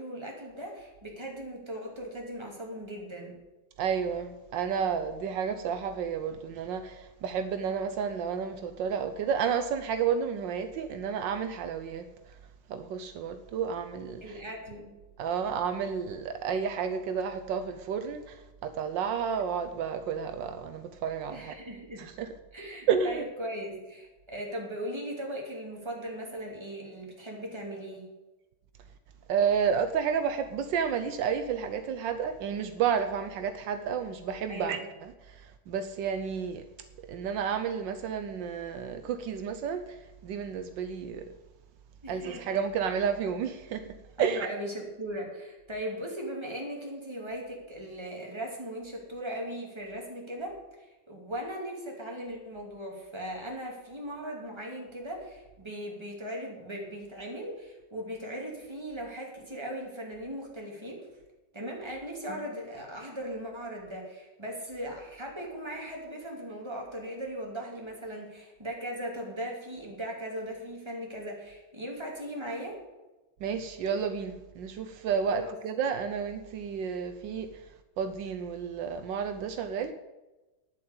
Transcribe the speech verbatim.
والاكل ده بتهدي من التوتر، بتهدي من اعصابهم جدا. ايوه، انا دي حاجه بصراحه فيا برضو، ان انا بحب ان انا مثلا لو انا متوتره او كده، انا اصلا حاجه برضو من هواياتي ان انا اعمل حلويات، فبخش برضو اعمل الاكل. اه اعمل اي حاجه كده احطها في الفرن، اطلعها واقعد بقى اكلها بقى وانا بتفرج على حاجه. طيب كويس. آه، طب قولي لي طبقك المفضل مثلا ايه اللي بتحبي تعمليه؟ آه، اكتر حاجه بحب، بصي انا ماليش قوي في الحاجات الحادقه، يعني مش بعرف اعمل حاجات حادقه ومش بحب ايوه. اعملها، بس يعني ان انا اعمل مثلا كوكيز مثلا، دي بالنسبه لي ألذذ حاجه ممكن اعملها في يومي. حلوة قوي، شطورة. طيب بصي، بما انك انت هوايتك ال- الرسم وانت شطورة قوي في الرسم كده، وانا نفسي اتعلم الموضوع، فانا في معرض معين كده بي- بيتعرض بي- بيتعمل وبيتعرض فيه لوحات كتير قوي لفنانين مختلفين. تمام، انا نفسي اعرض احضر المعرض ده، بس حابه يكون معايا حد بيفهم في الموضوع اكتر، يقدر يوضح لي مثلا ده كذا، طب ده فيه ابداع كذا، وده فيه فن كذا. ينفع تيجي معايا؟ ماشي، يلا بينا نشوف وقت خلاص. كده انا وانتي فيه فاضيين والمعرض ده شغال.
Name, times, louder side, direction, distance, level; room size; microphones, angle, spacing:
voice 1, 0.0-3.4 14.2-15.0 21.3-22.1 22.5-28.0 34.5-34.9 42.0-42.4 44.2-61.1 61.5-72.8 75.3-75.5, equal, 15° right, 3.0 m, -38 dB
voice 2, 3.8-12.1 12.7-14.2 15.2-18.4 18.6-21.6 22.0-22.3 22.9-23.2 29.3-35.1 35.7-36.6 37.1-39.8 40.2-41.2 42.1-43.9 44.2-44.5 62.3-62.4 73.4-77.5 78.0-79.9, right 7 dB, 80° right, 1.4 m, -31 dB
10.5 x 7.7 x 8.7 m
omnidirectional pair, 2.0 m